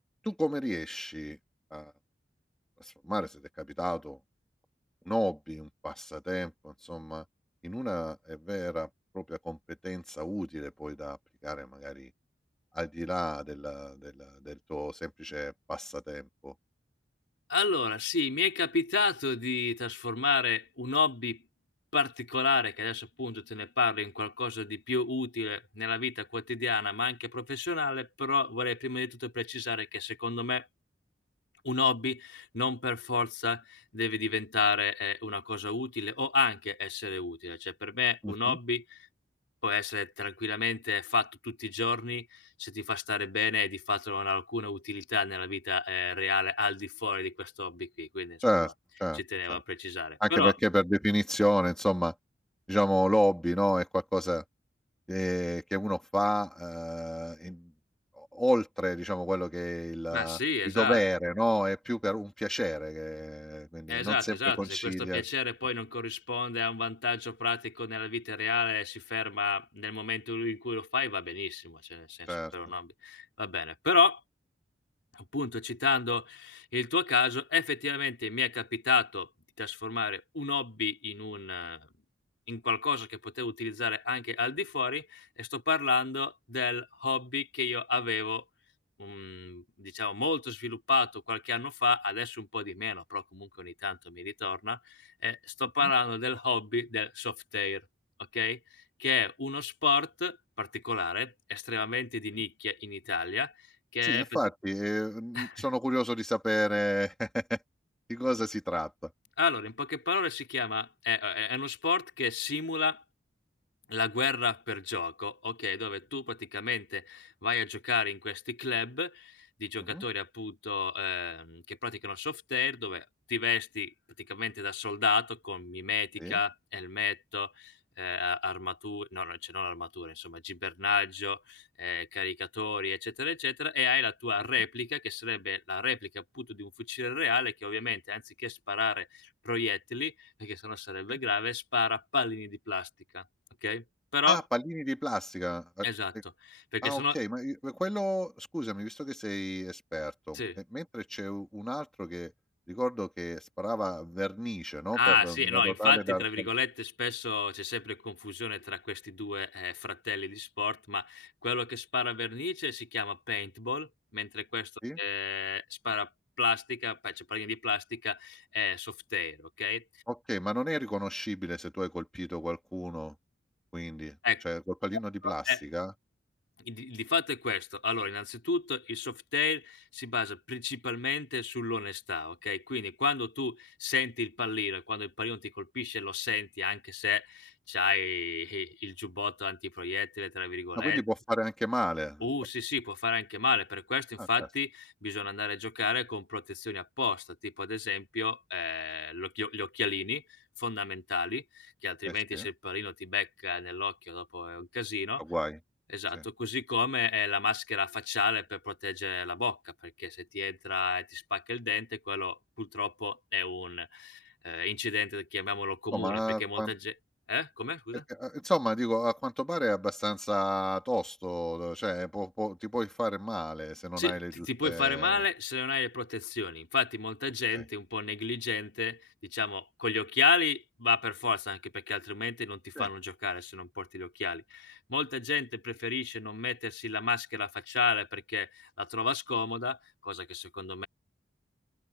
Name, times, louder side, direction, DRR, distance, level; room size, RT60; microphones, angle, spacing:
voice 1, 0.2-1.4 1.7-1.9 2.8-4.2 5.0-7.2 7.6-8.9 9.1-12.1 12.7-16.5 38.2-38.6 48.4-48.7 49.0-49.2 49.5-49.6 50.2-52.1 52.7-54.4 55.1-57.7 58.2-60.4 60.6-65.2 72.3-72.5 95.8-95.9 104.0-107.6 108.1-109.1 119.9-120.0 126.2-126.4 141.1-141.2 144.3-145.9 146.8-150.4 150.7-152.3 152.7-156.5 164.8-165.0 170.1-173.1 173.7-174.1 174.4-175.9 190.8-192.2 202.0-202.5 205.2-205.6 215.9-216.7 218.1-224.3 224.6-225.1 227.5-227.6 232.8-232.9, equal, 5° left, 3.0 m, -32 dB
voice 2, 17.5-21.4 21.9-30.7 31.6-39.0 39.6-48.4 49.1-50.5 60.1-61.0 63.9-74.2 75.1-79.3 79.6-81.9 82.5-88.4 89.0-97.8 98.3-98.6 99.0-103.5 103.9-104.4 105.3-105.7 109.4-113.0 113.9-127.7 128.0-139.1 139.4-142.9 143.1-143.2 143.6-143.8 144.1-144.4 145.8-146.2 146.4-147.2 150.3-150.6 154.9-164.7 165.0-166.1 166.4-169.8 174.2-174.4 175.2-175.6 176.6-191.0 192.2-200.2 200.6-201.4 201.8-205.2 205.9-216.9 217.3-218.0 224.0-239.8 240.0-240.9, left 5 dB, 85° left, 3.8 m, -31 dB
open air
head